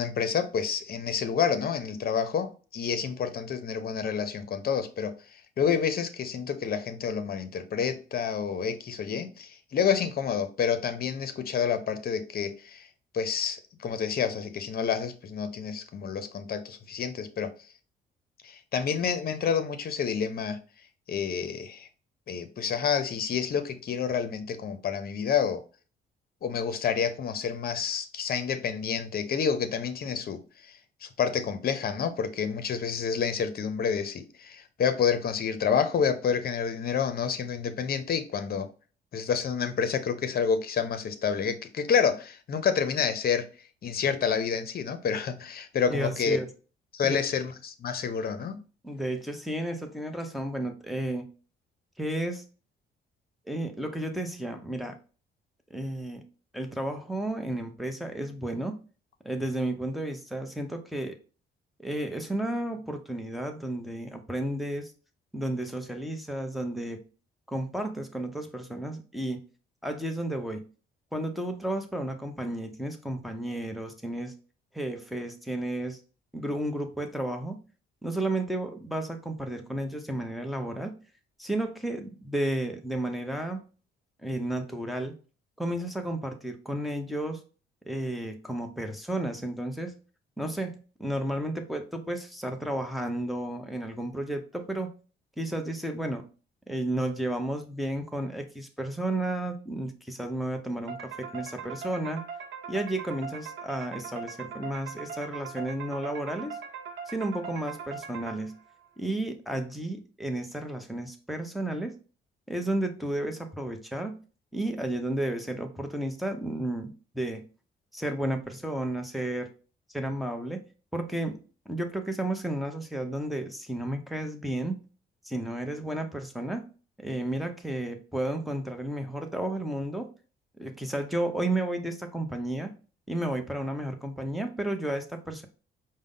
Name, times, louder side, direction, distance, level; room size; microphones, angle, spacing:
voice 1, 0.0-12.9 13.1-17.5 18.4-20.6 21.1-21.9 22.3-25.6 26.4-38.7 39.1-43.5 43.8-46.4 46.9-48.6, left 7 dB, 50° left, 0.7 m, -29 dB
voice 2, 45.9-46.5 47.0-47.2 48.8-51.3 52.0-52.4 53.5-55.0 55.7-56.2 56.5-58.8 59.2-61.2 61.8-64.9 65.3-67.0 67.5-69.4 69.8-70.6 71.1-74.3 74.7-76.0 76.3-77.6 78.0-80.9 81.4-83.6 84.2-85.1 85.6-87.4 87.9-90.0 90.4-94.9 95.4-96.2 96.7-102.2 102.7-106.6 107.1-108.5 109.0-111.9 112.5-114.2 114.5-117.4 117.9-119.5 119.9-120.6 120.9-121.4 121.7-124.8 125.2-126.6 127.0-130.1 130.6-132.7 133.1-135.4, right 1 dB, ahead, 0.8 m, -32 dB
sound 1, 100.9-108.7, right 6 dB, 70° right, 0.8 m, -40 dB
5.0 x 2.2 x 3.7 m
cardioid pair, 90°, 20 cm